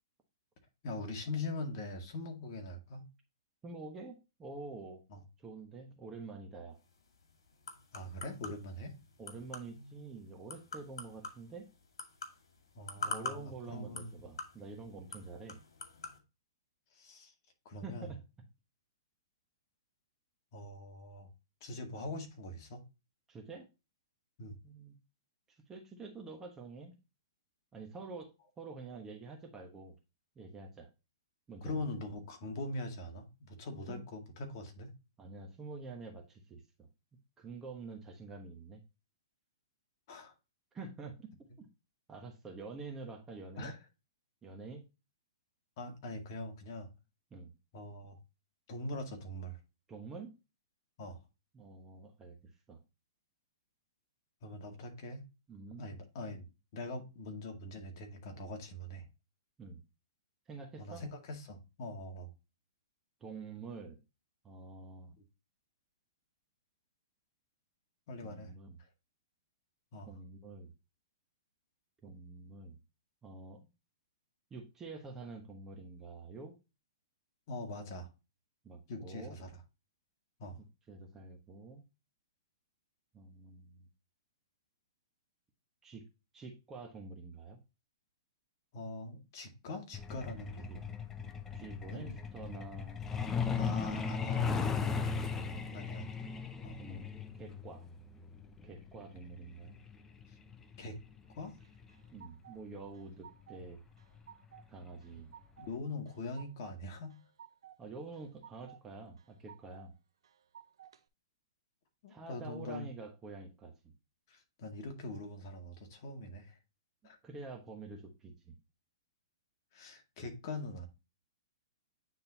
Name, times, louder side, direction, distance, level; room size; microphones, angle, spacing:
voice 1, 0.8-3.0 5.1-5.2 7.9-9.0 12.8-14.1 16.9-17.3 17.7-18.1 20.5-21.3 21.6-22.8 24.4-24.6 31.6-34.9 40.1-40.3 43.6-43.8 45.8-46.9 47.7-48.2 48.7-49.6 51.0-51.2 54.4-55.2 55.8-56.5 56.7-59.0 60.8-62.3 68.1-68.5 68.8-68.9 69.9-70.1 77.5-78.1 78.9-79.6 80.4-80.6 88.7-90.9 91.9-92.1 93.6-94.6 95.7-96.1 96.6-96.8 100.3-100.4 100.8-101.0 101.4-101.5 105.6-107.2 112.0-112.9 114.3-116.6 117.0-117.2 119.7-120.9, left 2 dB, 45° left, 1.9 m, -42 dB
voice 2, 3.6-5.0 5.4-6.8 9.2-11.7 13.0-15.6 17.8-18.2 23.3-23.7 24.6-25.0 25.7-27.0 27.7-29.9 30.4-30.9 31.5-31.9 33.9-34.0 35.2-36.9 37.4-38.8 40.7-41.3 41.6-41.7 42.1-43.7 44.4-44.8 47.3-47.5 49.9-50.3 51.5-52.4 52.7-52.8 55.5-55.8 59.6-59.8 60.5-61.0 63.2-64.0 64.4-65.2 68.2-68.8 70.0-70.7 72.0-72.8 73.2-73.6 74.5-76.5 78.6-79.4 80.6-81.8 83.1-83.9 85.8-86.0 86.3-87.6 90.2-90.3 90.7-90.8 91.5-93.0 94.3-95.9 96.8-97.1 97.3-97.8 98.6-99.8 102.1-103.8 104.7-105.3 107.8-109.9 112.1-113.9 117.2-118.5, right 3 dB, 15° right, 1.1 m, -47 dB
sound 1, 6.8-16.2, left 4 dB, 80° left, 2.1 m, -46 dB
Truck, 89.9-102.2 103.5-103.6 104.0-104.2 104.6-104.9 105.2-105.3 105.7-105.8, left 5 dB, 10° left, 0.6 m, -37 dB
sound 2, 101.6-102.6 102.9-103.7 104.0-104.6 105.0-105.7 106.1-106.8 107.1-107.8 108.1-108.8 109.2-109.9 110.2-111.0, right 9 dB, 85° right, 0.9 m, -55 dB
8.9 x 3.9 x 2.8 m
hypercardioid pair, 155°, 3 cm